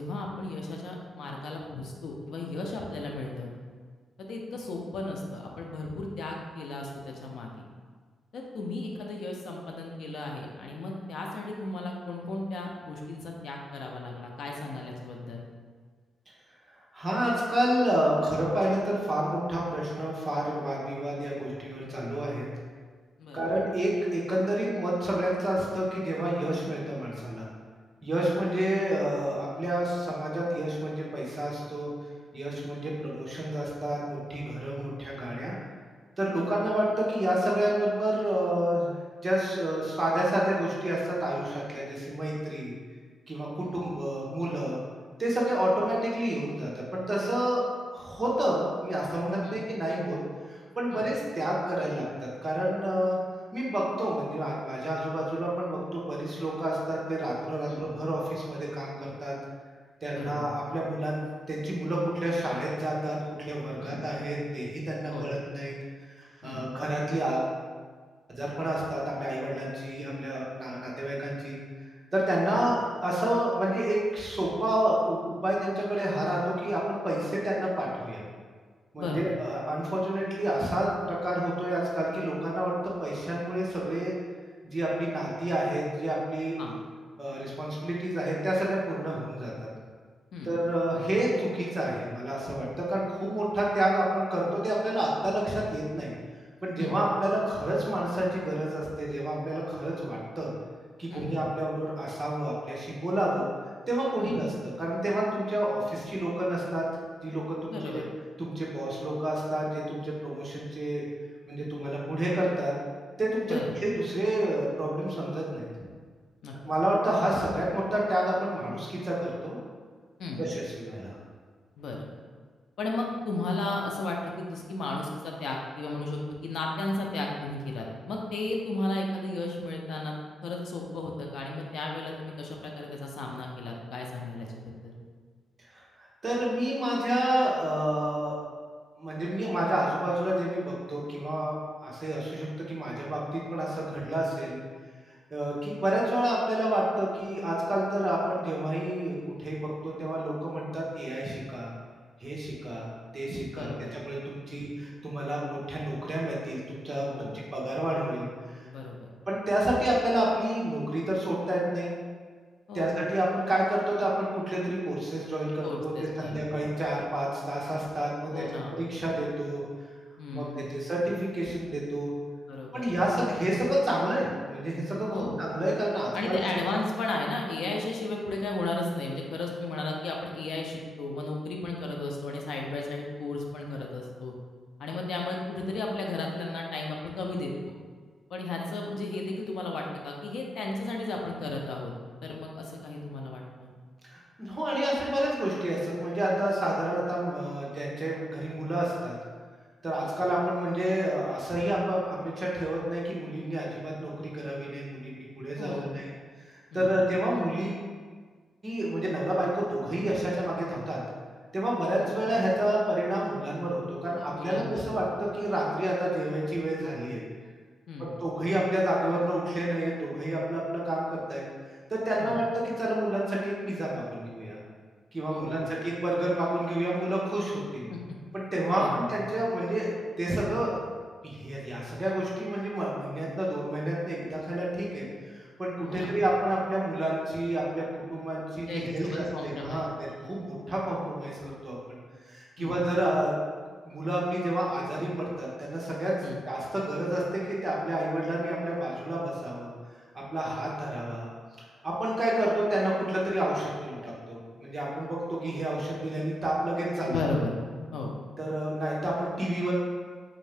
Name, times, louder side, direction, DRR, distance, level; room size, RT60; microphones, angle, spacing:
voice 1, 0.0-3.5 4.3-7.5 8.3-15.4 23.2-23.4 36.3-36.5 43.6-43.8 49.4-49.6 50.9-51.1 57.7-57.9 60.0-60.4 63.8-64.0 65.1-65.3 66.4-66.7 72.5-72.6 79.0-79.3 86.6-86.7 90.3-90.5 96.8-97.0 101.1-101.4 104.2-104.4 107.7-108.1 113.5-113.8 116.4-116.6 120.2-120.4 121.8-122.0 122.8-130.2 130.4-134.9 153.5-153.9 154.5-154.7 157.1-157.4 158.6-159.1 162.7-163.0 165.6-166.7 168.3-168.8 170.2-170.8 172.5-172.9 175.1-175.4 176.1-184.3 184.8-187.7 188.3-191.9 192.2-193.7 200.0-200.1 205.6-206.0 206.7-206.9 212.0-212.2 214.3-215.0 217.9-218.1 222.2-222.4 225.3-225.7 227.9-228.2 228.7-229.2 235.8-236.2 238.7-239.9 242.6-242.8 246.2-246.4 257.0-257.6 257.9-258.1, left 2 dB, 85° left, 1 dB, 0.5 m, -35 dB
voice 2, 16.9-22.5 23.3-27.4 28.0-31.9 32.3-35.5 36.2-38.9 39.2-42.7 43.3-44.8 45.2-47.6 47.9-50.2 50.5-53.2 53.5-59.3 60.0-65.7 66.1-67.5 68.3-71.6 72.1-78.2 78.9-84.1 84.6-86.6 87.2-89.5 90.4-96.1 96.6-100.5 101.0-103.5 103.9-106.8 107.2-108.0 108.4-111.0 111.5-112.7 113.2-115.7 116.6-119.6 120.4-121.2 135.7-138.4 139.0-144.6 145.3-151.7 152.2-152.9 153.1-158.3 159.3-161.9 162.7-168.4 168.8-169.6 170.3-172.1 172.7-176.5 194.1-199.1 199.8-206.1 206.7-207.8 208.6-211.0 211.5-217.2 218.2-221.4 221.9-224.6 225.1-227.9 228.3-230.8 231.2-237.8 238.1-242.0 242.3-243.3 243.8-246.2 246.5-249.7 250.3-251.2 251.8-257.2 258.4-259.7, right 1 dB, 25° right, -5 dB, 0.9 m, -29 dB
3.7 x 2.6 x 3.3 m, 1.6 s
wide cardioid pair, 130°, 0 cm